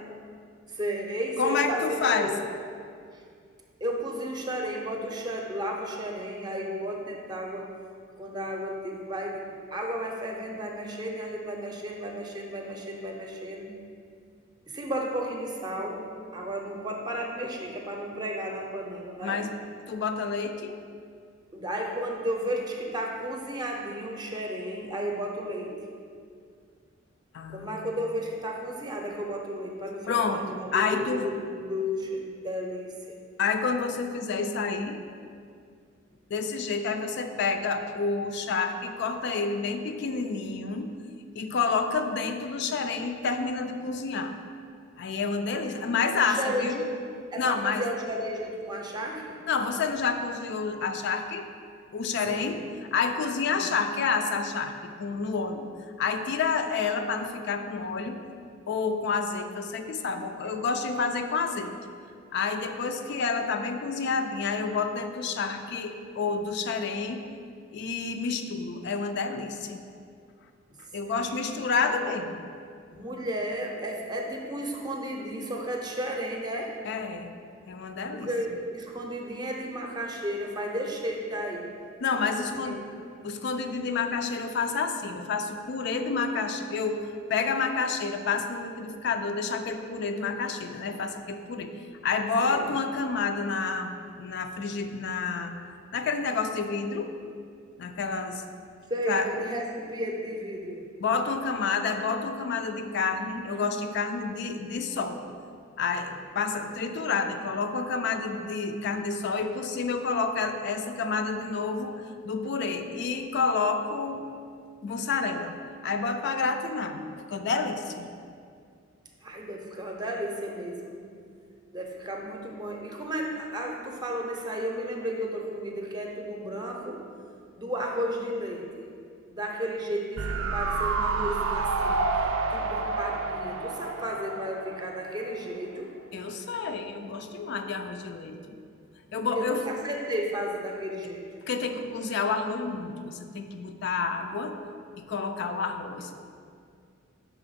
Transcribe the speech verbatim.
Serei. Como é que tu faz? Eu cozinho o xerém, boto o xerém, lavo o xerém, aí boto dentro d'água. Quando a água tipo, vai, a água vai fervendo, vai mexendo, a gente vai mexendo, vai mexendo, vai mexendo, vai mexendo. Sim, bota um pouquinho de sal. Agora não pode parar de mexer, que é para não pregar na panela. Né? Mas tu bota leite? Daí quando eu vejo que está cozinhadinho o xerém, aí eu boto o leite. Ah. Mas quando eu vejo que está cozinhado, é que eu boto o leite. Para não Pronto, aí tu... Luxo, delícia. Aí quando você fizer isso aí, desse jeito, aí você pega o charque, corta ele bem pequenininho e coloca dentro do xerém e termina de cozinhar. Aí é uma delícia. Mais assa, viu? É não, mas... o xerém junto com a charque? Não, você não já cozinhou a charque? O xerém? Aí cozinha a charque, assa a charque no óleo. Aí tira ela para não ficar com óleo ou com azeite, você que sabe. Eu gosto de fazer com azeite. Aí depois que ela tá bem cozinhadinha, aí eu boto dentro do charque ou do xerém e misturo. É uma delícia. Eu gosto misturado mesmo. Mulher, é, é tipo um escondidinho, só que é de xerém, né? É, é uma delícia. Escondidinho é de macaxeira, faz desse jeito daí. Não, mas o escondidinho de macaxeira eu faço assim, eu faço purê de macaxeira, eu pego a macaxeira, passo no liquidificador, deixo aquele purê de macaxeira, né? Faço aquele purê. Aí boto uma camada na, na frigideira, na, naquele negócio de vidro, naquelas... Sei, recipiente de vidro. Boto uma camada, boto uma camada de carne, eu gosto de carne de, de sol. Aí passa triturada, coloco uma camada de carne de sol e por cima eu coloco essa camada de novo do purê e coloco mussarela. Aí boto para gratinar, ficou delícia. Ai, deve ficar uma delícia mesmo. Deve ficar muito bom. E como é que tu falou nisso aí, eu me lembrei de outra comida que é tudo branco, do arroz de leite. Daquele jeito que parece uma coisinha assim, tipo um papinho. Tu sabe fazer para ficar daquele jeito? Eu sei, eu gosto demais de arroz de leite. Eu, eu, eu acertei fazer daquele jeito. Porque tem que cozinhar o arroz muito. Você tem que botar água e colocar o arroz.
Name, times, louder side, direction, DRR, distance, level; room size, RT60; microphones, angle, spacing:
voice 1, 0.7-2.4 3.1-3.2 3.8-7.7 8.2-13.7 14.7-19.4 21.5-25.8 27.5-31.3 31.6-33.0 46.2-47.0 47.3-49.4 52.3-52.7 53.5-53.7 71.0-71.6 72.9-76.8 78.1-81.7 82.4-82.9 92.4-92.7 98.9-100.9 119.2-121.1 121.7-127.0 127.6-128.9 129.3-132.0 132.5-135.9 139.3-141.2, equal, 20° right, 1 dB, 0.6 m, -33 dB
voice 2, 1.4-2.3 19.2-19.5 19.9-20.8 27.3-27.8 30.1-30.4 30.7-31.3 33.4-35.0 36.3-40.9 41.4-44.3 45.0-46.8 47.4-47.8 49.5-51.5 51.9-55.7 56.0-58.2 58.7-61.7 62.3-67.3 67.7-69.8 70.9-72.4 76.9-77.3 77.7-78.3 82.0-82.8 83.2-91.7 92.0-93.9 94.2-95.6 95.9-97.1 97.8-98.4 99.1-99.3 101.0-105.2 105.8-114.3 114.8-115.6 115.8-117.0 117.3-118.1 136.1-138.4 139.1-139.6 141.5-144.6 145.1-146.1, left 4 dB, 60° left, 7 dB, 0.4 m, -29 dB
sound 1, 130.2-135.4 135.7-135.8, right 4 dB, 75° right, 0.4 m, -29 dB
5.8 x 3.5 x 5.5 m, 2.2 s
head